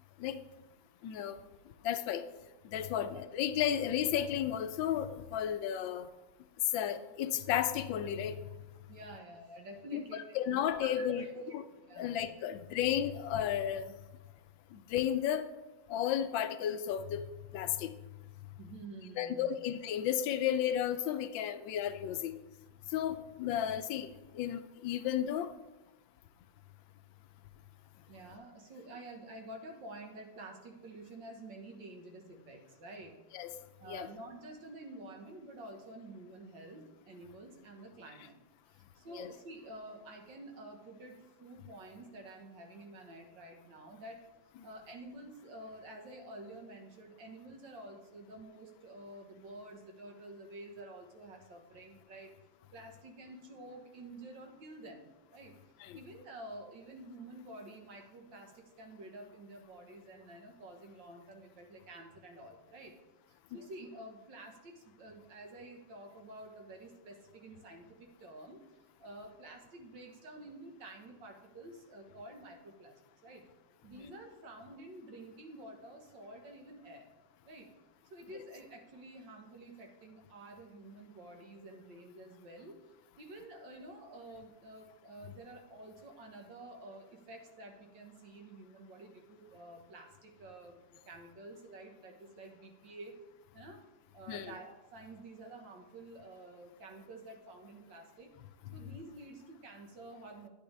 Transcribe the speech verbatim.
Like, no, that's why, that's what Recli- recycling also called, uh, s- it's plastic only, right? Yeah, yeah, yeah, People definitely. Like, cannot able to, uh, yeah, like, uh, drain or drain the all particles of the plastic. Even though in the industrial area also we can we are using. So, uh, see, in, even though, yeah. So I I got your point that plastic pollution has many dangerous effects, right? yes, Uh, yeah, not just on the environment but also on human health, animals, and the climate. So yes, see, uh, I can uh, put it few points that I'm having in my mind right now. That uh, animals, uh, as I earlier mentioned, animals are also the most. Uh, the birds, the turtles, the whales are also have suffering, right? Plastic can choke, injure, or kill them, right? Even uh, even human body, microplastics can build up in their bodies and, you know, causing long term effect like cancer and all, right? So yes, see, uh, plastics, uh, as I talk about a very specific and scientific term, uh, plastic breaks down into tiny particles uh, called microplastics, right? These are found in drinking water, salt, and even air, right? So it is yes, a- actually harmfully affecting our human bodies and brains as well. Even, uh, you know, uh, uh, uh, there are also another uh, effects that we can see in human body due to uh, plastic uh, chemicals, right? That is like B P A, you know, uh, hmm, dioxins. These are the harmful uh, chemicals that found in plastic. So these leads to cancer, hormone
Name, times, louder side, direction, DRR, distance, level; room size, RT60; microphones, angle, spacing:
voice 1, 1.0-1.4 1.8-2.3 2.6-6.1 6.7-8.4 9.9-10.0 10.3-11.2 12.0-13.9 14.7-15.5 15.9-17.2 17.5-18.0 19.2-22.4 22.9-25.5 33.3-33.5 33.9-34.1 39.1-39.3 55.8-56.0 94.3-94.5, left 10 dB, 80° left, 10 dB, 1.3 m, -33 dB
voice 2, 8.9-11.4 11.7-12.2 18.6-19.6 28.1-33.2 33.8-38.4 38.7-44.2 44.6-52.3 52.7-55.5 55.9-62.9 63.3-68.6 69.0-73.4 73.8-77.1 77.4-77.7 78.1-82.8 83.2-93.2 93.5-93.8 94.1-98.3 98.7-100.5, right 2 dB, 75° right, 2 dB, 2.0 m, -50 dB
10.0 x 9.7 x 3.3 m, 1.1 s
omnidirectional pair, 2.1 m